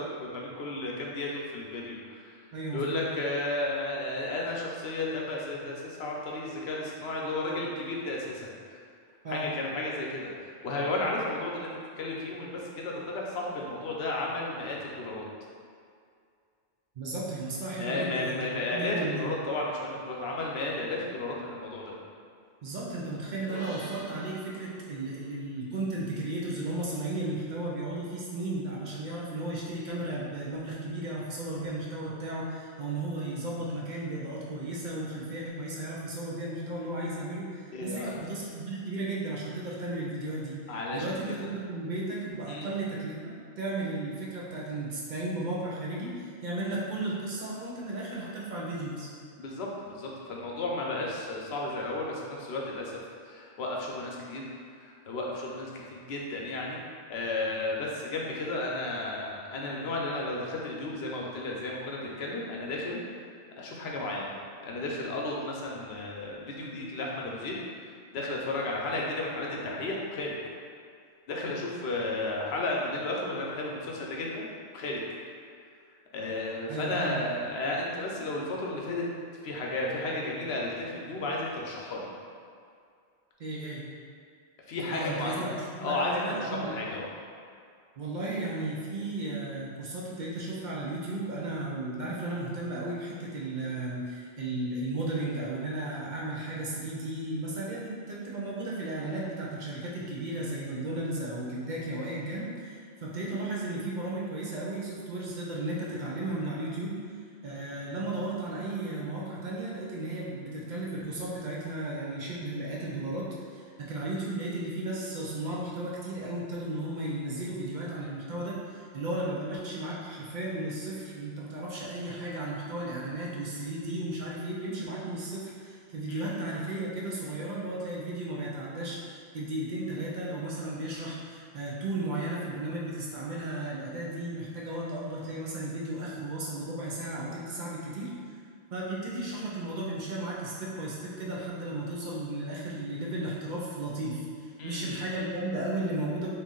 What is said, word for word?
ما بين كل كام دقيقة دول في الفيديو. أيوه يقول لك آه أنا شخصية تم تأسيسها عن طريق الذكاء الاصطناعي اللي هو الراجل الكبير ده أساسا. حاجة كان حاجة زي كده، وهيقعد عليك الموضوع ده اللي أنت بتتكلم فيه، مش بس كده، ده طلع صاحب الموضوع ده عمل مئات الدولارات. بالظبط، هي مصلحة آلاف الدولارات طبعا، مش هنقول عمل مئات آلاف الدولارات من الموضوع ده. بالظبط، أنت متخيل إن أنا وفرت عليك فكرة الكونتنت كريتورز اللي هم صانعين المحتوى بيقعدوا فيه سنين علشان يعرف ان هو يشتري كاميرا بمبلغ كبير يعرف يصور بيها المحتوى بتاعه، او ان هو يظبط مكان باضاءات كويسه وخلفيات كويسه يعرف يصور بيها المحتوى اللي هو عايز يعمله. الناس كانت بتصرف مبالغ كبيره جدا عشان تقدر تعمل الفيديوهات دي. دلوقتي تقدر من بيتك باقل تكلفه تعمل الفكره بتاعت ان تستعين بموقع خارجي يعمل لك كل القصه وانت في الاخر هترفع الفيديو بس. بالظبط بالظبط، فالموضوع ما بقاش صعب زي الاول، بس في نفس الوقت للاسف وقف شغل ناس كتير، وقف شغل ناس كتير جدا يعني. آه بس جنب كده انا انا من النوع اللي انا لو دخلت اليوتيوب زي ما قلت لك، زي ما كنا بنتكلم، انا داخل اشوف حاجه معينه. انا داخل القط مثلا فيديو جديد لاحمد ابو زيد، داخل اتفرج على حلقه جديده من حلقات التحقيق خارج، داخل اشوف حلقه من الاخر اللي انا بحب المسلسل ده جدا خارج. آه فانا انت بس لو الفتره اللي فاتت في حاجه في حاجه جميله قالت في اليوتيوب عايزك ترشحها لي. ايه ايه في حاجه معينه اه عايزك ترشحها لي حاجه. والله يعني في كورسات ابتديت اشوفها على اليوتيوب. انا انت عارف ان انا مهتم قوي بحته الموديلنج، او ان انا اعمل حاجه ثري دي مثلا تبقى موجوده في الاعلانات بتاعت الشركات الكبيره زي ماكدونالدز او كنتاكي او ايا كان. فابتديت الاحظ ان في برامج كويسه قوي سوفت ويرز تقدر ان انت تتعلمها من على اليوتيوب. آه لما دورت على اي مواقع ثانيه لقيت ان هي بتتكلم في الكورسات بتاعتها يعني شبه مئات الدولارات، لكن على اليوتيوب لقيت ان في ناس صناع محتوى كتير قوي ابتدوا ان هم ينزلوا فيديوهات عن المحتوى ده، اللي هو لما بمشي معاك حرفيا من الصفر، انت ما تعرفش اي حاجه عن محتوى الاعلانات والثري دي ومش عارف ايه، بيمشي معاك من الصفر في فيديوهات تعريفيه كده صغيره، اللي هو تلاقي الفيديو ما بيتعداش الدقيقتين ثلاثه. لو مثلا بيشرح تول معينه في البرنامج بتستعملها، الاداه دي محتاجه وقت اكبر، تلاقي مثلا الفيديو اخره وصل لربع ساعه او تلت ساعه بالكتير، فبيبتدي يشرح لك الموضوع بيمشي معاك ستيب باي ستيب كده لحد لما توصل للاخر لليفل الاحتراف لطيف، مش الحاجه الجامده قوي اللي موجوده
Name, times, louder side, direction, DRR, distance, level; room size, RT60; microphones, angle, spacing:
voice 1, 0.0-2.4 2.7-8.8 9.3-15.3 17.8-22.0 37.7-38.2 40.7-41.5 42.5-42.7 49.4-53.0 53.2-54.4 54.8-56.8 57.1-63.0 63.6-64.3 64.6-67.6 68.1-70.4 71.3-75.0 76.1-79.1 79.4-82.1 84.7-85.4 85.8-87.1 126.1-126.3 144.6-145.0, left 2 dB, 90° left, -2 dB, 0.9 m, -33 dB
voice 2, 2.5-3.0 9.2-9.5 17.0-19.3 22.6-40.5 40.9-43.2 43.6-49.1 76.7-77.2 83.4-83.9 84.9-86.8 88.0-107.0 107.4-129.0 129.3-138.2 138.7-146.3, right 2 dB, 55° right, -5 dB, 0.6 m, -34 dB
sound 1, 23.5-27.0, left 1 dB, 35° left, 0.6 m, -47 dB
2.8 x 2.7 x 3.7 m, 2.2 s
omnidirectional pair, 1.1 m